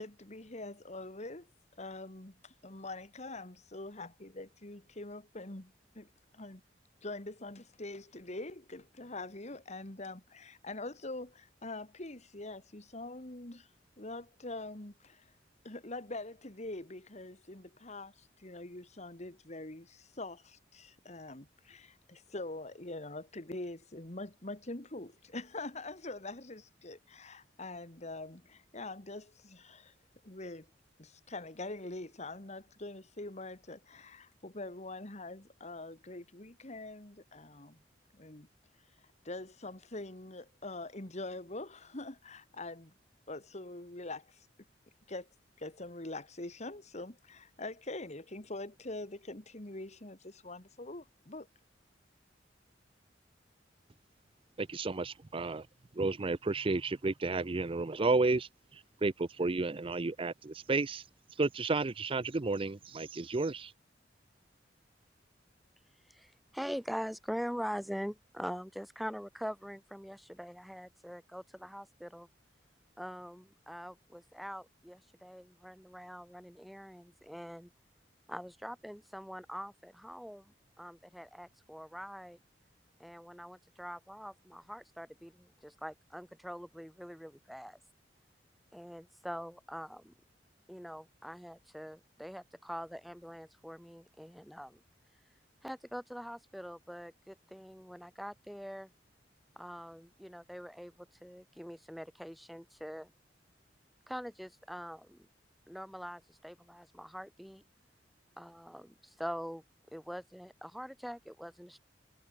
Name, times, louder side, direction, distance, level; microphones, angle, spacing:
voice 1, 0.0-1.5 1.8-6.6 7.0-13.7 14.0-15.3 15.6-29.9 30.2-30.7 31.0-37.8 38.1-38.5 39.2-42.9 43.3-44.5 45.1-45.3 45.6-51.5, left 2 dB, 40° left, 2.4 m, -44 dB
voice 2, 54.6-55.7 56.0-61.0 61.4-63.7, right 3 dB, 30° right, 0.5 m, -32 dB
voice 3, 66.1-72.3 73.0-77.7 78.3-82.4 83.0-87.8 88.7-90.1 90.7-94.8 95.6-98.9 99.6-103.1 104.1-105.3 105.7-107.6 108.4-109.6 109.9-111.8, equal, ahead, 5.9 m, -44 dB
head